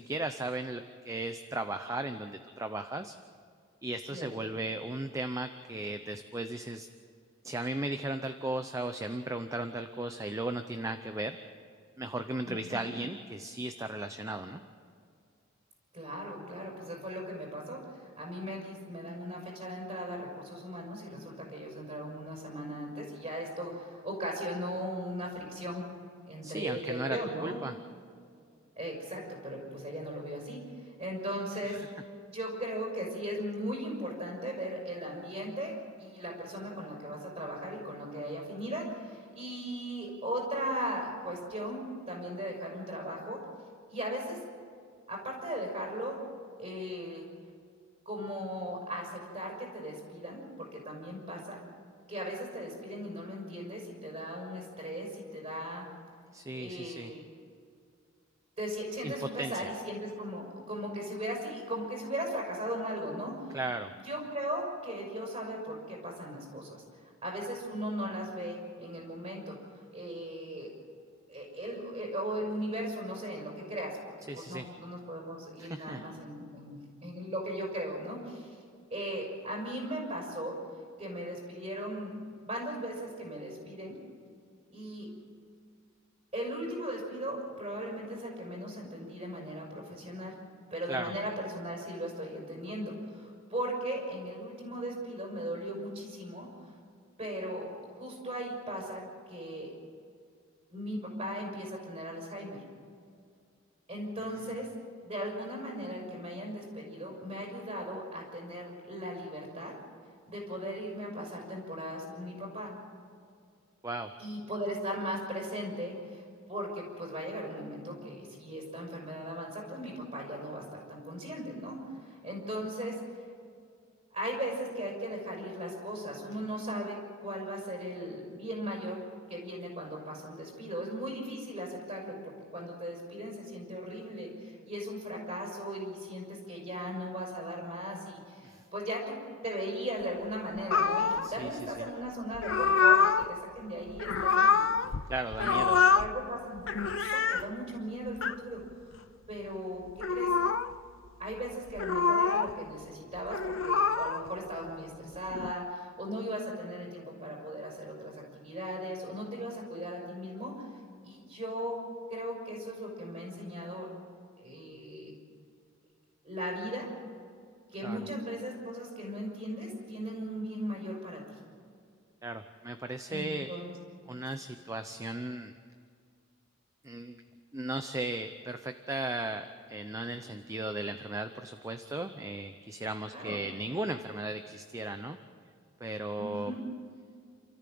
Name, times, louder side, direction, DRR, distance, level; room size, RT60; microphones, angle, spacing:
voice 1, 0.0-3.2 3.8-6.9 7.4-11.4 12.0-14.6 26.4-27.7 31.6-31.9 56.3-57.1 59.0-59.7 63.5-63.9 74.3-74.6 75.6-76.0 90.9-91.1 113.8-114.1 138.4-138.6 141.2-141.6 145.1-145.8 167.8-168.0 172.2-173.5 174.1-175.5 176.8-177.2 177.5-185.2 185.8-186.5, right 2 dB, 15° right, 8 dB, 0.6 m, -36 dB
voice 2, 4.1-4.6 12.4-12.9 15.9-25.8 26.3-27.6 28.8-31.8 32.3-43.4 43.9-44.4 45.1-46.2 46.6-47.2 48.0-51.6 52.1-55.9 56.5-57.2 58.6-63.6 64.0-66.8 67.2-69.6 69.9-70.7 71.3-74.0 74.3-78.6 78.9-80.6 81.0-82.1 82.4-84.0 84.7-85.1 86.3-90.3 90.7-96.5 97.2-97.7 98.0-99.0 99.3-99.7 100.7-102.6 103.9-104.7 105.0-109.7 110.3-112.7 114.2-116.2 116.5-123.0 124.1-127.0 127.2-129.0 129.3-139.2 139.4-144.7 145.4-148.9 149.3-150.3 151.2-160.7 161.0-161.8 162.1-163.9 164.4-165.1 166.2-166.9 167.7-171.4 173.1-173.7 183.1-183.4 186.2-186.6, equal, 30° right, 0 dB, 6.2 m, -38 dB
sound 1, 140.7-141.3 142.3-143.3 143.9-145.1 145.3-146.1 146.6-147.5 148.1-148.4 149.9-150.7 151.7-152.5 153.2-154.3 155.1-155.5, left 6 dB, 75° left, 0.7 m, -26 dB
28.5 x 14.0 x 7.8 m, 2.3 s
head